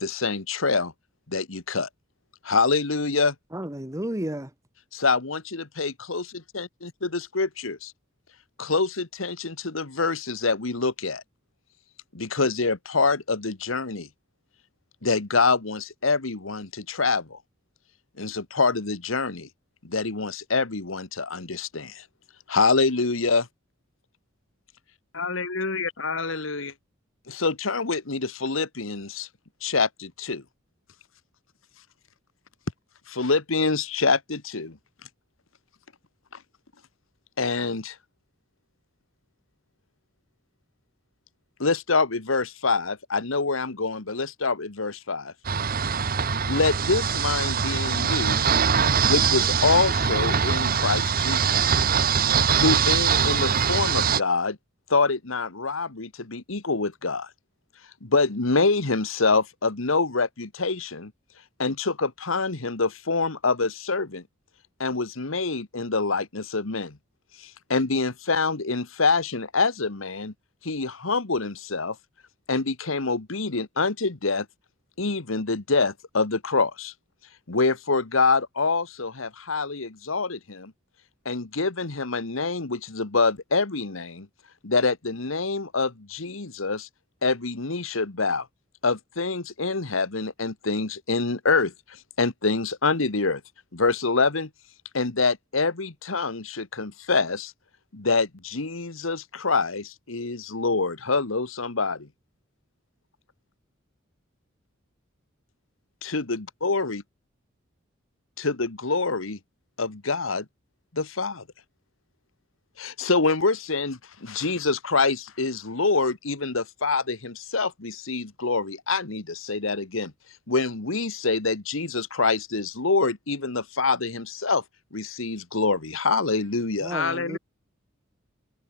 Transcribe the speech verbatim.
the same trail that you cut. Hallelujah. Hallelujah. So I want you to pay close attention to the scriptures, close attention to the verses that we look at, because they're part of the journey that God wants everyone to travel. And it's a part of the journey that he wants everyone to understand. Hallelujah. Hallelujah. Hallelujah. So turn with me to Philippians chapter two. Philippians chapter two. And let's start with verse five. I know where I'm going, but let's start with verse five. Let this mind be in you, which was also in Christ Jesus, who being in the form of God, thought it not robbery to be equal with God, but made himself of no reputation, and took upon him the form of a servant, and was made in the likeness of men. And being found in fashion as a man, he humbled himself and became obedient unto death, even the death of the cross. Wherefore God also hath highly exalted him, and given him a name which is above every name, that at the name of Jesus every knee should bow, of things in heaven and things in earth and things under the earth. Verse eleven, and that every tongue should confess that Jesus Christ is Lord. Hello, somebody. To the glory, to the glory of God the Father. So when we're saying Jesus Christ is Lord, even the Father himself receives glory. I need to say that again. When we say that Jesus Christ is Lord, even the Father himself receives glory. Hallelujah. Hallelujah.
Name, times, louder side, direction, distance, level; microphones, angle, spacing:
voice 1, 0.0-0.9 1.3-1.9 2.4-3.3 4.9-7.9 8.6-11.2 12.1-14.1 15.0-17.4 18.2-19.5 19.8-22.0 22.5-23.5 27.3-29.3 29.6-30.4 33.1-34.8 37.4-38.0 41.6-45.3 46.4-48.4 49.0-51.7 52.6-54.6 54.9-57.3 58.0-61.1 61.6-64.2 64.8-67.0 67.4-70.3 70.6-72.0 72.5-74.5 75.0-76.9 77.5-80.7 81.2-84.3 84.6-86.9 87.2-88.5 88.8-91.7 92.2-93.4 93.7-94.5 94.9-97.5 97.9-102.1 106.0-107.0 108.4-109.4 109.8-110.4 110.9-111.4 112.8-120.1 120.5-124.6 124.9-126.9, left 4 dB, 90° left, 1.6 m, -25 dB
voice 2, 3.5-4.5 126.8-127.4, right 1 dB, 15° right, 3.3 m, -32 dB
voice 3, 25.1-26.7 126.9-127.4, left 4 dB, 70° left, 2.4 m, -29 dB
sound 1, 45.4-54.2, right 6 dB, 45° right, 1.1 m, -23 dB
head